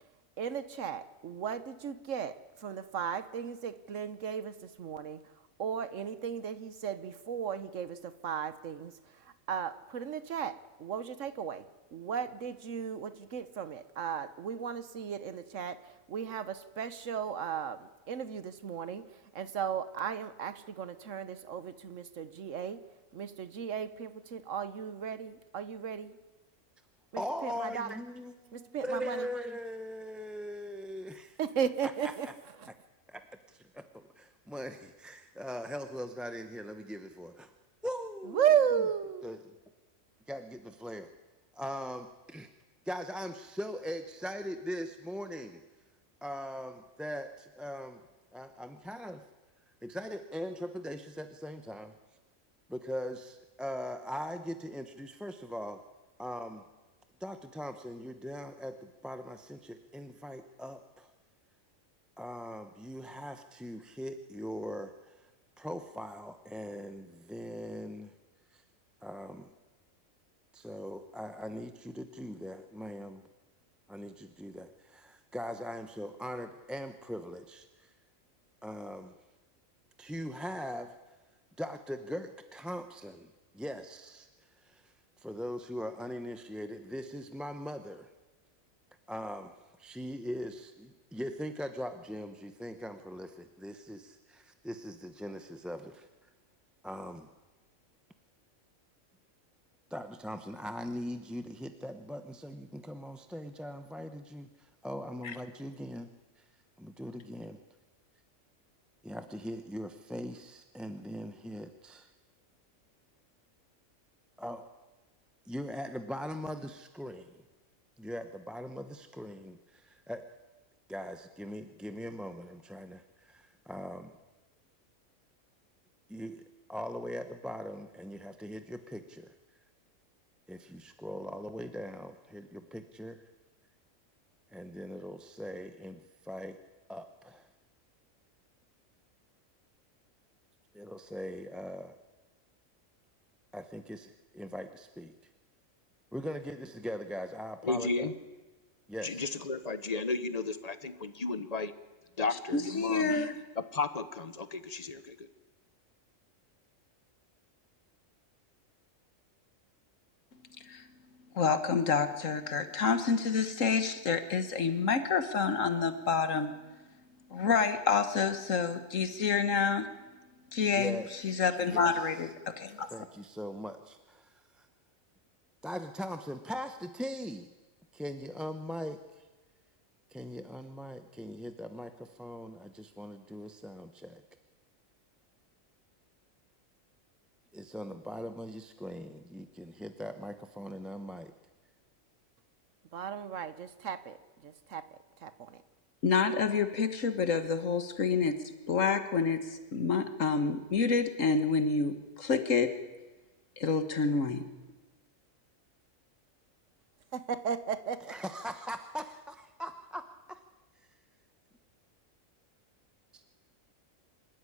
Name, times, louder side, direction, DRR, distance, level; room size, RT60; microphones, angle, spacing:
voice 1, 0.4-5.2 5.6-8.9 9.5-19.0 19.3-22.8 23.1-26.2 27.1-28.0 28.5-29.3 31.4-32.3 32.6-32.7 38.3-39.2 192.9-194.2 194.4-194.9 195.2-195.6 207.1-208.1, right 8 dB, 70° right, 14 dB, 1.3 m, -35 dB
voice 2, 27.2-31.4 31.8-32.3 33.1-37.5 37.8-38.4 39.2-39.4 40.3-41.1 41.5-42.5 42.9-45.6 46.2-48.0 48.3-49.2 49.8-51.9 52.7-55.8 56.2-56.6 57.2-61.1 62.2-65.3 65.6-68.1 68.5-68.6 69.0-69.5 70.5-73.2 73.9-77.9 78.6-79.1 80.0-80.9 81.6-84.3 84.6-88.1 89.1-96.1 96.8-97.3 99.9-106.1 106.4-106.5 106.8-107.6 109.0-112.1 114.4-114.7 115.5-117.3 118.0-120.2 120.9-124.2 126.1-126.4 126.7-129.3 130.5-133.2 134.5-136.6 136.9-137.5 140.7-142.0 143.5-145.1 146.1-148.1 148.9-149.2 170.6-171.4 171.7-172.3 172.9-174.7 175.6-177.5 177.9-179.3 180.1-184.2 187.5-191.3 208.1-210.4, equal, ahead, 7 dB, 0.8 m, -41 dB
voice 3, 147.6-148.1 149.0-151.7 152.2-153.1 153.6-155.3, left 3 dB, 30° left, 12 dB, 1.0 m, -33 dB
voice 4, 152.5-153.3 160.7-160.8 161.3-166.5 167.3-169.9 170.5-172.9 196.0-198.4 198.7-202.7 203.6-204.4, left 5 dB, 70° left, 10 dB, 1.8 m, -28 dB
25.5 x 13.5 x 9.9 m, 1.2 s
omnidirectional pair, 1.4 m